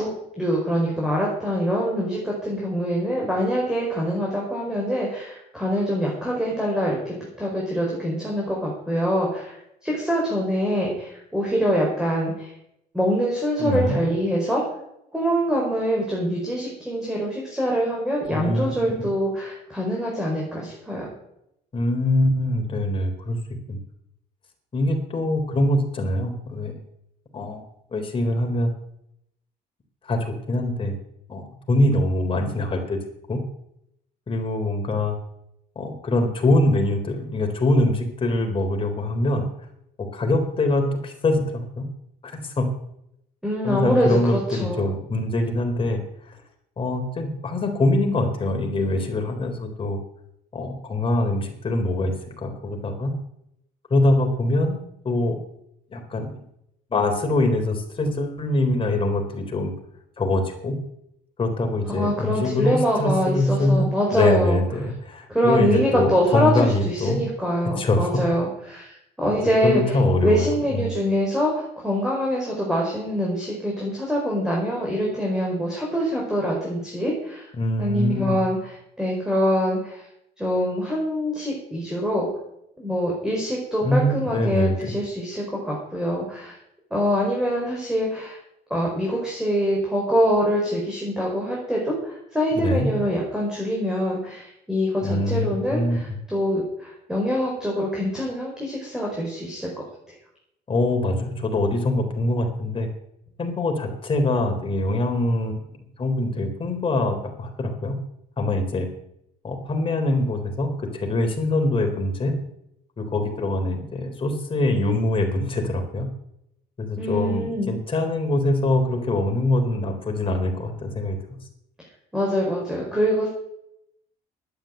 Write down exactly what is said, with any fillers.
류 그러니까 마라탕 이런 음식 같은 경우에는 만약에 가능하다고 하면은 "간을 좀 약하게 해 달라." 이렇게 부탁을 드려도 괜찮을 것 같고요. 식사 전에 오히려 약간 먹는 순서를 네. 달리해서 포만감을 좀 유지시킨 채로 식사를 하면 양 어. 조절도 가능하지 않을까 싶어요. 음 네네. 그럴 수 있겠네요. 이게 또 그런 것 있잖아요. 왜 어 외식을 하면 다 좋긴 한데 어 돈이 너무 많이 나갈 때도 있고 그리고 뭔가 어 그런 좋은 메뉴들 그러니까 좋은 음식들을 먹으려고 하면 어 가격대가 또 비싸지더라고요. 그래서 음 항상 아무래도 그런 것들이 그렇죠. 좀 문제긴 한데 어 좀 항상 고민인 것 같아요. 이게 외식을 하면서도 어 '건강한 음식들은 뭐가 있을까?' 고르다가 그러다가 보면 또 약간 맛으로 인해서 스트레스 풀림이나 이런 것들이 좀 적어지고 그렇다고 이제 아 그런 음식으로 딜레마가 스트레스를 있어서 풀고 맞아요. 네네네. 그런 그러면 이제 의미가 또 또 사라질 건강이 수도 또 있으니까요. 그쵸. 맞아요. 어 어 이제 그러면 참 외식 어려워요. 메뉴 음. 중에서 건강하면서도 맛있는 음식을 좀 찾아본다면 이를테면 뭐 샤브샤브라든지 음. 아니면 네 그런 좀 한식 위주로 뭐 일식도 음 깔끔하게 네네네. 드실 수 있을 것 같고요. 어 아니면은 사실 어 미국식 버거를 즐기신다고 할 때도 사이드 네. 메뉴를 약간 줄이면 이거 자체로는 음. 또 영양학적으로 괜찮은 한 끼 식사가 될 수 있을 것 같아요. 어 맞아요. 저도 어디선가 본 것 같은데 햄버거 자체가 되게 영양 성분이 되게 풍부하다고 하더라고요. 다만 이제 어 판매하는 곳에서 그 재료의 신선도의 문제 그리고 거기 들어가는 이제 소스의 유무의 문제더라고요. 그래서 좀 음. 괜찮은 곳에서 그렇게 먹는 건 나쁘진 않을 것 같다는 생각이 들었어요. 맞아요, 맞아요. 그리고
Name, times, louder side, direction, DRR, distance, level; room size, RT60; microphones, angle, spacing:
voice 1, 0.0-9.6 9.8-12.5 12.9-14.6 15.1-21.1 43.4-44.9 61.9-64.6 65.3-68.9 69.2-70.0 70.2-77.4 77.8-80.0 80.4-82.3 82.8-86.6 86.9-88.4 88.7-99.7 100.1-100.2 117.0-117.7 122.1-123.3, equal, 5° right, -3 dB, 4.9 m, -24 dB
voice 2, 13.6-14.0 18.3-18.8 21.7-23.4 23.7-23.8 24.7-26.8 27.3-27.6 27.9-28.7 30.0-31.0 31.3-33.0 33.3-33.4 34.3-35.2 35.8-39.5 40.0-41.8 42.3-42.7 43.6-46.0 46.3-46.4 46.8-50.0 50.5-53.1 53.9-54.8 55.0-55.4 55.9-56.3 56.9-59.7 60.2-60.7 61.4-67.2 67.8-68.1 69.3-70.9 77.6-78.3 83.8-84.9 92.5-92.9 95.0-96.0 100.7-102.9 103.4-105.6 106.0-108.0 108.4-108.9 109.4-112.3 113.0-116.1 116.8-121.2, left 1 dB, 30° left, 4 dB, 3.7 m, -23 dB
12.0 x 9.2 x 9.1 m, 0.77 s
cardioid pair, 110°, 17 cm